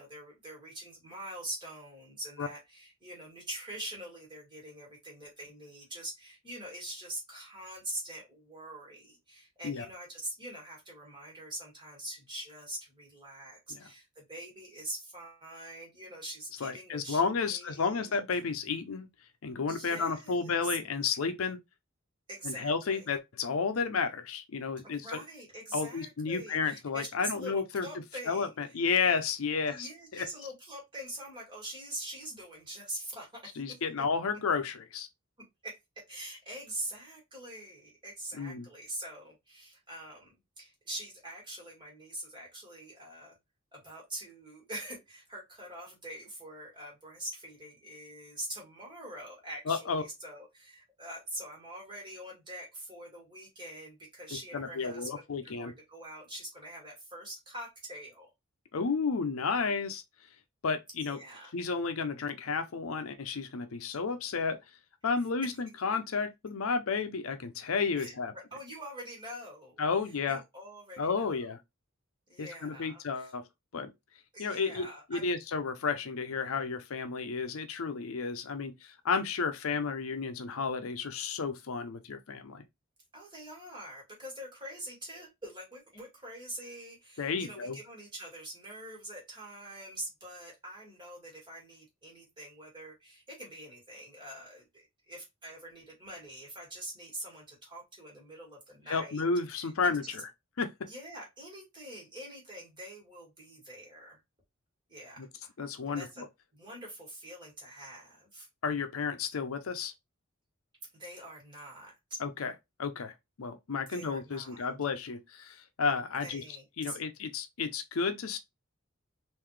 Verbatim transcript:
they're they're reaching milestones and Right. that, you know, nutritionally they're getting everything that they need. Just, you know, it's just constant worry. And, you Yeah. know, I just, you know, have to remind her sometimes to just relax. Yeah. The baby is fine. You know, she's It's like, eating what as she long as as long as that needs. baby's eating and going to bed on a full Yes. belly and sleeping and healthy, Exactly. that's all that matters. You know, it's so Right, all these new exactly. parents are like, It's "I just a don't know little if their plump thing. development." Yes, yes, Yeah, just a yes. little plump thing. So I'm like, "Oh, she's she's doing just She's fine." getting all her groceries. Exactly, Mm. exactly. So, um, she's actually my niece is actually, uh, about to her cutoff date for, uh, breastfeeding is tomorrow, actually. Uh-oh. So, uh, so I'm already on deck for the weekend because It's she and gonna her be a husband rough are going weekend. to go out. She's gonna have that first cocktail. Ooh, nice. But, you know, Yeah. she's only gonna drink half of one, and she's gonna be so upset, "I'm losing contact with my baby." I can tell you it's R happening. oh, you already know. Oh, yeah. You already Oh, yeah. know. It's gonna be Yeah. tough, but, you know, it it Yeah, it I is so refreshing to hear how your family is. It truly is. I mean, I'm sure family reunions and holidays are so fun with your family. Oh, they are, because they're crazy too. Like we're we're crazy. There You you know, we go. get on each other's nerves at times, but I know that if I need anything, whether it can be anything, uh, if I ever needed money, if I just need someone to talk to in the middle of the Help night, move some it's just furniture. yeah, anything, anything, they will be there. Yeah. That's that's And that's a wonderful. wonderful feeling to have. Are your parents still with us? They are not. Okay, okay. Well, my They are condolences and God not. bless you. Uh, I just, you know, Thanks. it, it's it's good to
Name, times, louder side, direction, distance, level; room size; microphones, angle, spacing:
voice 1, 0.0-18.2 19.7-20.6 22.3-23.1 24.8-28.8 29.7-34.0 35.6-35.8 36.1-43.4 43.7-55.1 55.4-58.3 61.0-61.5 68.0-69.8 70.3-71.5 72.3-73.3 74.3-75.3 83.1-99.2 99.5-100.1 100.9-104.2 104.9-105.5 105.9-106.3 106.5-108.5 110.9-112.2 113.9-114.7 116.2-117.0, right 1 dB, 25° right, 1.9 m, -44 dB
voice 2, 16.6-19.1 19.4-21.6 22.4-25.2 25.7-27.9 28.3-30.3 33.6-35.1 38.4-38.7 49.7-50.0 54.5-55.7 58.7-60.0 60.6-61.2 61.5-64.6 65.0-68.3 69.8-70.4 71.0-71.6 72.4-73.4 73.7-73.9 74.4-82.6 87.2-87.8 98.9-100.3 100.6-100.9 105.2-105.3 105.6-106.3 108.6-109.9 112.2-112.5 112.8-116.4 116.8-118.4, left 5 dB, 80° left, 0.6 m, -32 dB
3.8 x 2.6 x 3.1 m
head